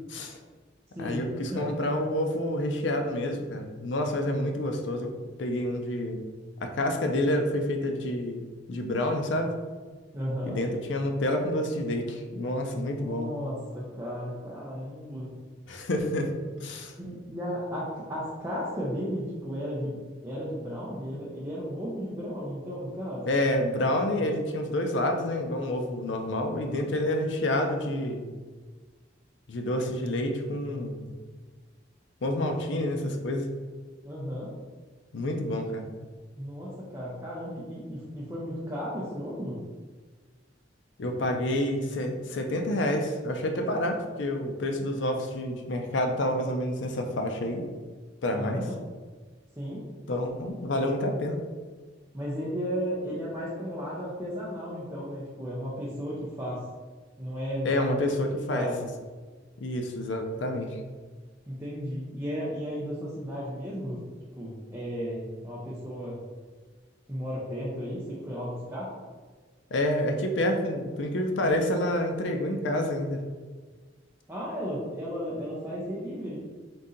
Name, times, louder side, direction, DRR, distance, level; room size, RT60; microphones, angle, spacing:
voice 1, 1.0-5.1 5.4-6.2 6.6-8.4 8.7-9.5 10.4-13.3 15.7-16.3 16.6-16.9 23.3-28.2 29.5-31.1 32.2-33.5 35.1-35.9 41.0-47.7 48.2-48.6 50.1-51.4 57.6-58.7 59.6-60.8 69.7-73.2, left 1 dB, 70° left, 4 dB, 0.5 m, -28 dB
voice 2, 10.1-10.6 12.7-15.3 17.0-20.0 20.2-23.3 34.0-34.5 36.4-39.6 48.3-48.8 49.6-49.9 52.1-56.6 57.2-58.8 61.5-64.0 64.3-66.2 67.1-68.9 74.3-76.4, equal, 15° right, -7 dB, 0.7 m, -34 dB
3.8 x 2.7 x 3.8 m, 1.4 s
head